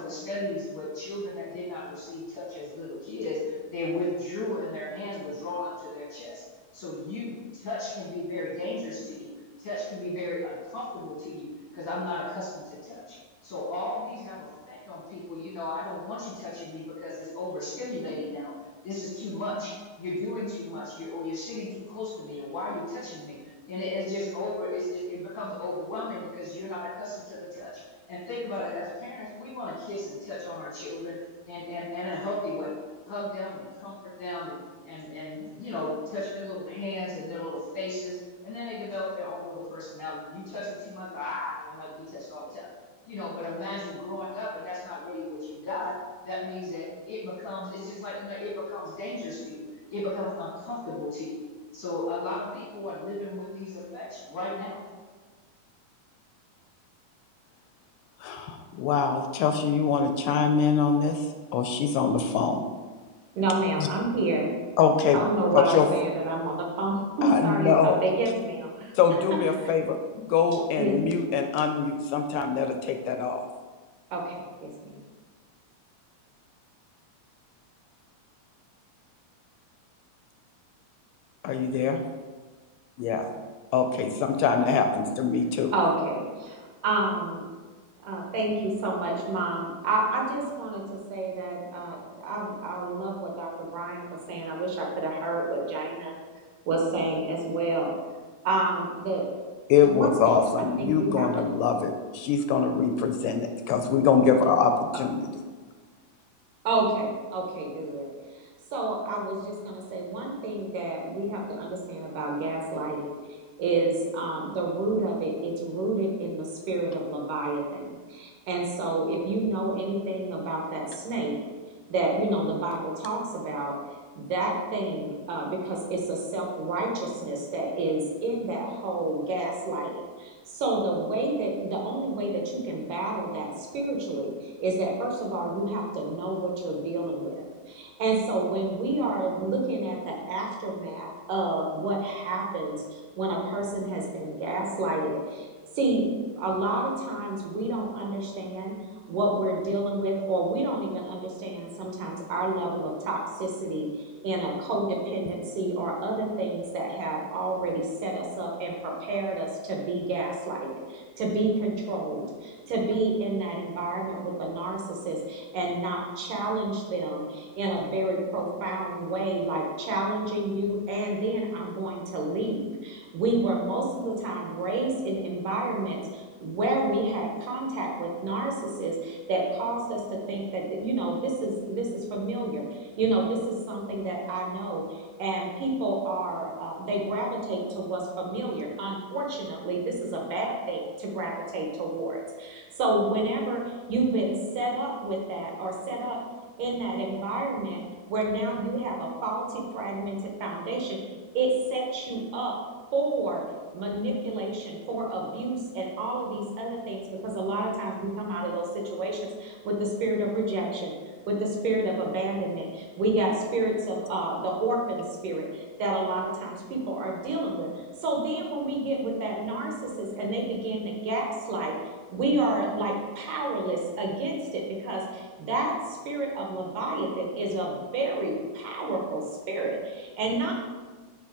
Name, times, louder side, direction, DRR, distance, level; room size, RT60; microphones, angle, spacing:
voice 1, 0.0-6.4 6.7-9.3 9.6-18.6 18.8-31.2 31.5-32.7 33.1-42.7 43.1-46.0 46.2-49.6 49.9-51.4 51.7-54.8, left 2 dB, 60° left, -6 dB, 1.7 m, -35 dB
voice 2, 58.2-61.3 61.5-62.6 63.8-63.9 64.8-65.2 65.5-65.9 67.2-68.0 69.0-73.4 81.4-82.0 83.0-83.3 83.7-85.7 99.7-105.3, left 6 dB, 80° left, 6 dB, 2.1 m, -24 dB
voice 3, 63.4-64.5 65.1-69.7 70.8-70.9 74.1-75.0 85.7-87.4 88.0-96.1 96.7-97.9 98.4-99.3 99.7-101.3 106.6-113.1 113.6-121.3 121.9-123.7 124.2-145.5 145.8-146.0 146.4-148.8 149.1-180.0 180.3-196.2 196.6-197.8 198.1-201.0 201.3-202.5 202.9-203.4 203.7-210.9 211.3-217.7 218.0-221.8 222.1-230.5, right 2 dB, 75° right, 0 dB, 2.6 m, -29 dB
8.9 x 3.8 x 3.6 m, 1.4 s
omnidirectional pair, 3.9 m